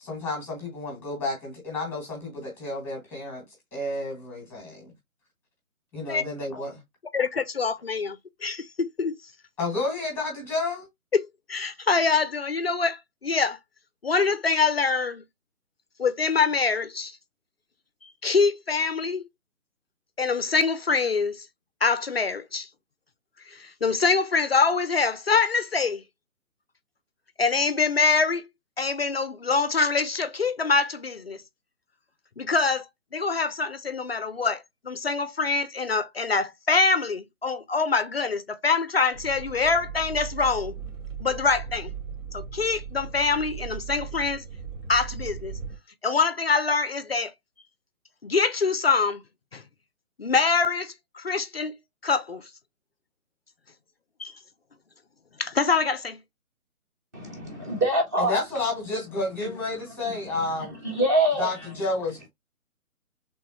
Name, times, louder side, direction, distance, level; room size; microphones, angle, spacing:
voice 1, 0.0-3.4 3.7-4.9 5.9-6.8 9.6-10.9 58.2-60.7 61.4-62.3, left 2 dB, 5° left, 1.2 m, -31 dB
voice 2, 7.1-9.2 11.1-13.6 14.0-15.2 16.0-17.2 18.2-19.2 20.2-21.5 21.8-22.7 23.5-26.0 27.4-28.5 28.8-31.4 32.4-32.9 33.1-40.8 41.2-41.9 42.3-44.4 44.9-45.6 46.0-47.3 48.2-49.2 49.5-49.6 50.2-51.8 52.0-52.5 54.2-54.3 55.4-56.2, left 4 dB, 45° left, 0.4 m, -25 dB
sound 1, 39.1-45.8, right 6 dB, 60° right, 1.4 m, -37 dB
voice 3, 57.1-58.4 60.8-61.5, right 1 dB, 10° right, 0.7 m, -24 dB
3.9 x 3.4 x 2.9 m
figure-of-eight pair, 145°, 43 cm